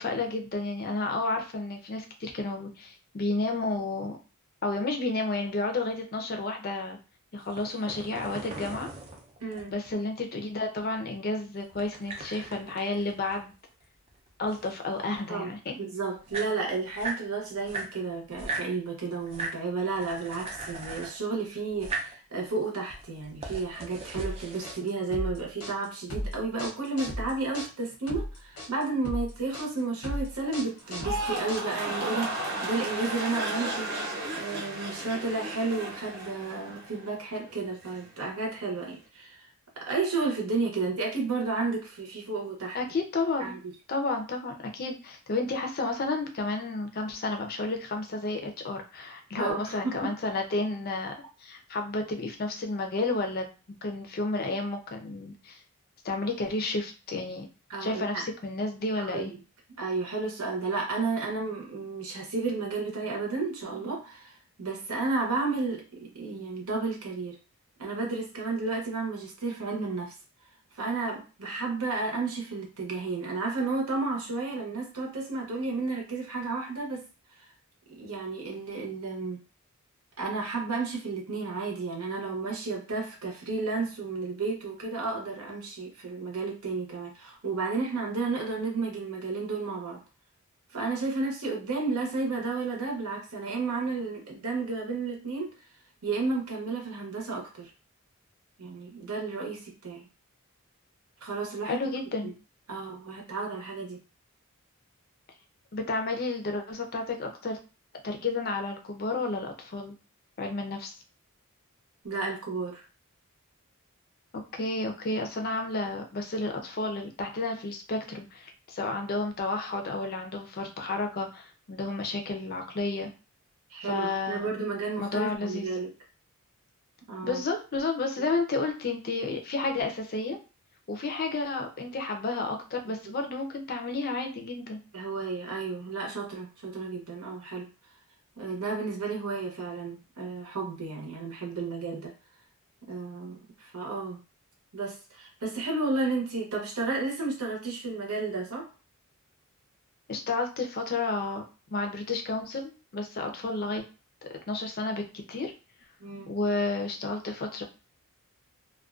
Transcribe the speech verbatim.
متفائلة جدًا يعني أنا آه عارفة إن في ناس كتير كانوا بيناموا أو مش بيناموا يعني بيقعدوا لغاية اتناشر واحدة يخلّصوا مشاريع أوقات الجامعة، إمم. بس اللي أنتِ بتقوليه ده طبعًا إنجاز كويس إن أنتِ شايفة الحياة اللي بعد ألطف أو أهدى آه، يعني. بالضبط. لا، لأ، الحياة دلوقتي دايمًا كده ك كئيبة كده ومتعبة، لا، لأ، بالعكس الشغل فيه آآ فوق وتحت يعني، فيه حاجات حلوة بتتبسطي بيها زي ما بيبقى في تعب شديد أوي بقى وكل ما تتعبي أوي في التسليمة، بعد ما يت يخلص المشروع ويتسلم بتتبسطي أوي بقى يعني إيه ده، ده الإنجاز اللي أنا عملته، آآ المشروع طلع حلو وخد feedback حلو كده، فبتبقى حاجات حلوة يعني. أي شغل في الدنيا كده، أنتِ أكيد برضه عندِك في في فوق وتحت أكيد طبعًا، عندي. طبعًا، طبعًا أكيد. طب أنتِ حاسة مثلًا كمان كام سنة بقى مش هاقول لِك خمسة زي إتش آر اللي هو آه. مثلًا كمان سنتين حابة تبقي في نفس المجال والّا ممكن في يوم من الأيام ممكن تعملي career shift يعني آه، شايفة لأ، نفسِك من الناس دي والّا هاقول إيه؟ لِك، أيوه حلو السؤال ده، لأ أنا أنا م مش هاسيب المجال بتاعي أبدًا إن شاء الله، بس أنا باعمل يعني double career أنا بادرس كمان دلوقتي باعمل ماجستير في علم النفس، فأنا ب حابة أ أمشي في الاتجاهين، أنا عارفة إن هو طمع شوية لمّا الناس تقعد تسمع تقول لي: "يا منى ركّزي في حاجة واحدة." بس يعني ال ال آمم، أنا حابة أمشي في الاتنين عادي، يعني أنا لو ماشية بده ف كfreelance ومن البيت وكده أقدر أمشي في المجال التاني كمان، وبعدين إحنا عندنا نقدر ندمج المجالين دول مع بعض، فأنا شايفة نفسي قدّام لا سايبة ده ولا ده، بالعكس أنا يا إما عاملة ال الدمج ما بين الاتنين، يا إما مكملة في الهندسة أكتر، يعني ده الرئيسي بتاعي. خلاص الواحد حلو جدًا. آه، الواحد اتعود على الحاجة دي. بتعملي الدراسة بتاعتِك أكتر تركيزًا على الكبار والّا الأطفال في علم النفس؟ لأ الكبار. أوكي، أوكي، أصل أنا عاملة بس للأطفال ال تحديدًا في الspectrum سواء عندهم توحُّد أو اللي عندهم فرط حركة، عندهم مشاكل عقلية، حلو، ده برضه مجال فموضوع مختلف عن لذيذ. مجالِك. آه. بالضبط، بالضبط، بس زي ما أنتِ قُلتِ أنتِ في حاجة أساسية، وفي حاجة أنتِ حاباها أكتر، بس برضه ممكن تعمليها عادي جدًا. هواية أيوه، لأ شاطرة، شاطرة جدًا، آه حلو. آآ ده بالنسبة لي هواية فعلًا، آآ حُب يعني، أنا باحب المجال ده. آآ فآه، بس. بس حلو والله إن أنتِ طَب اشتغل لسه ما اشتغلتيش في المجال ده صح؟ اشتغلت فترة مع الBritish Council بس أطفال لغاية اتناشر سنة بالكتير، إمم. واشتغلت فترة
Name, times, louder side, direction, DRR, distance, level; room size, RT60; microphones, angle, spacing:
voice 1, 0.0-4.2 4.6-7.0 7.3-8.9 9.7-13.5 14.4-15.7 42.7-43.5 43.9-51.1 51.4-53.5 53.8-55.6 56.0-57.5 57.8-59.3 101.7-102.3 105.7-107.6 108.0-109.9 110.4-110.9 114.3-123.1 123.8-124.7 125.0-125.7 127.2-130.4 130.9-134.8 150.1-151.4 151.7-153.8 154.5-155.5 156.3-157.6, left 3 dB, 45° left, 4 dB, 0.5 m, -31 dB
sound 1, 7.4-9.9 11.7-13.8 14.1-15.3 15.9-17.3 17.6-18.7 19.2-19.6 20.0-21.2 21.7-22.2 22.7-24.8, right 3 dB, 25° right, 0.4 m, -38 dB
voice 2, 9.4-9.7 15.3-15.5 15.8-32.3 32.6-33.9 34.3-39.5 39.8-42.8 43.4-43.6 49.3-50.1 57.7-58.2 58.9-59.4 59.8-64.3 64.6-67.4 67.8-70.1 70.7-77.1 77.4-77.5 77.9-79.4 80.2-90.0 90.7-95.5 96.0-97.7 98.6-100.0 101.2-101.8 102.2-102.3 102.7-104.0 112.0-112.8 123.7-125.9 127.1-127.4 134.9-137.7 138.4-142.1 142.9-144.2 144.7-148.7 156.0-156.3, right 3 dB, 75° right, 0 dB, 0.8 m, -32 dB
sound 2, 24.1-32.0, equal, 90° left, 0.9 m, -36 dB
sound 3, 30.8-37.2 37.5-38.0, right 1 dB, 45° right, 0.8 m, -34 dB
2.4 x 2.2 x 2.4 m, 0.32 s
head